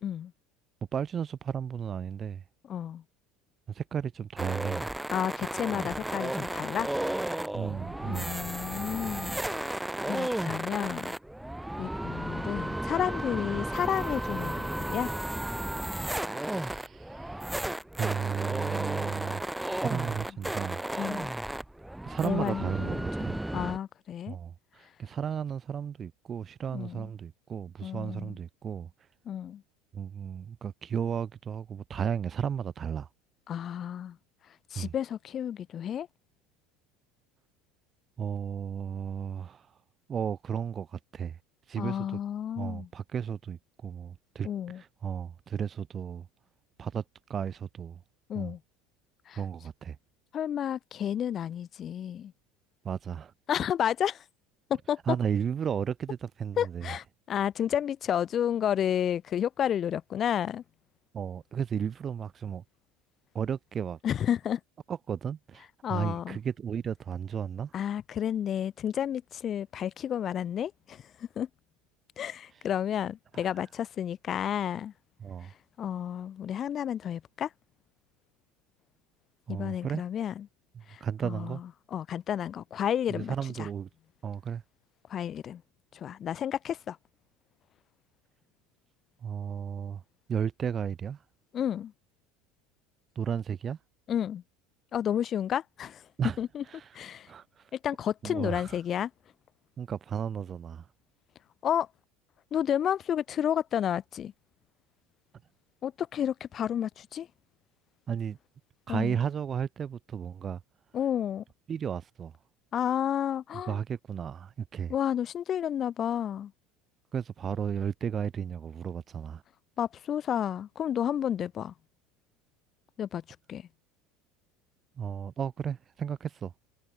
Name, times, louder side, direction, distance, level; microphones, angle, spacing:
voice 1, 0.9-2.4 3.7-4.8 7.5-8.4 16.3-17.4 18.0-19.5 19.8-20.8 22.0-23.4 24.3-28.9 29.9-33.1 34.7-34.9 38.2-39.7 40.1-41.4 41.7-42.1 42.6-44.5 44.8-46.3 46.8-47.0 47.3-48.0 48.3-48.5 49.3-50.0 52.8-53.3 55.1-56.9 61.1-62.6 63.3-64.0 64.9-67.7 73.3-73.5 75.2-75.5 79.5-80.0 81.0-81.6 83.1-83.9 84.2-84.6 89.2-90.0 90.3-91.2 93.2-93.8 96.2-96.4 96.7-96.8 97.3-97.6 98.2-98.7 99.8-100.9 108.1-108.4 108.9-110.6 111.7-112.3 113.6-114.9 117.1-119.4 125.0-126.5, right 8 dB, 35° right, 2.8 m, -34 dB
voice 2, 2.7-3.0 5.1-6.9 8.0-11.2 11.8-15.1 21.0-21.3 22.2-24.4 26.7-27.1 27.8-28.4 29.2-29.6 33.5-34.2 34.7-36.1 41.7-42.9 44.4-44.8 48.3-48.6 49.3-49.4 50.3-52.3 53.5-54.2 54.7-55.0 56.6-60.6 64.0-64.6 65.8-66.4 67.7-71.5 72.2-74.9 75.4-75.5 75.8-77.5 79.5-80.5 80.9-83.7 85.1-85.6 85.9-87.0 91.5-91.9 94.1-94.4 94.9-96.0 96.4-96.6 96.9-97.3 97.7-99.1 101.6-101.9 102.5-104.3 105.8-107.3 108.9-109.2 110.9-111.4 112.7-113.8 114.9-116.5 119.8-121.7 123.0-123.2 123.5-123.7, left 9 dB, 40° left, 5.1 m, -31 dB
sound 1, 4.4-23.8, right 1 dB, 5° right, 1.4 m, -34 dB
hypercardioid pair, 80°, 0 cm